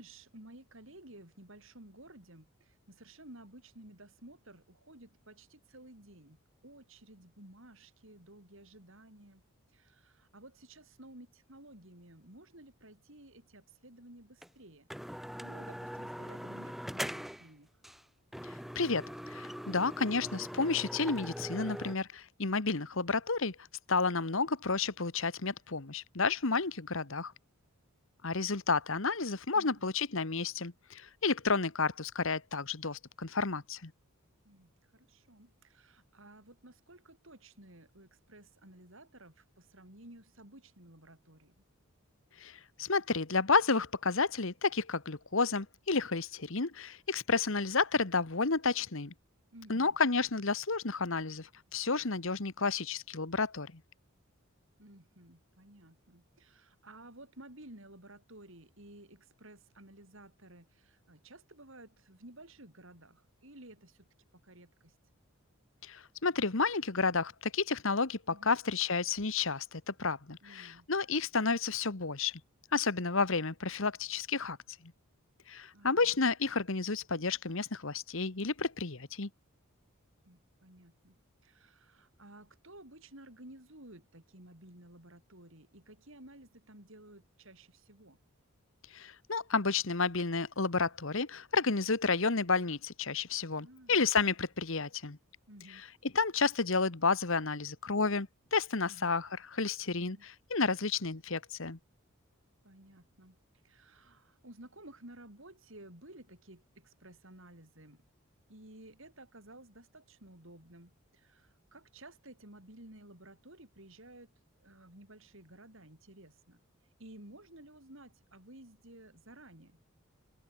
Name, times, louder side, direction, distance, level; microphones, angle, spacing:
voice 1, 0.0-6.4 6.6-9.4 9.7-17.7 29.5-29.9 34.4-41.6 49.5-50.0 54.8-64.1 64.3-64.9 68.3-68.5 70.4-70.9 75.7-76.2 80.3-81.2 81.4-88.2 93.6-94.0 95.5-95.8 98.8-99.1 100.0-100.3 102.6-103.4 103.6-108.0 108.5-114.3 114.6-116.6 117.0-119.8, right 1 dB, 60° right, 5.4 m, -54 dB
sound 1, 14.4-14.5 14.9-17.5 17.8-18.0 18.3-21.9, equal, ahead, 3.2 m, -41 dB
voice 2, 18.4-23.5 23.9-27.3 28.2-33.9 42.4-49.1 49.7-53.8 65.8-72.4 72.7-74.6 75.5-79.3 88.9-95.2 96.1-101.8, left 4 dB, 60° left, 1.4 m, -31 dB
head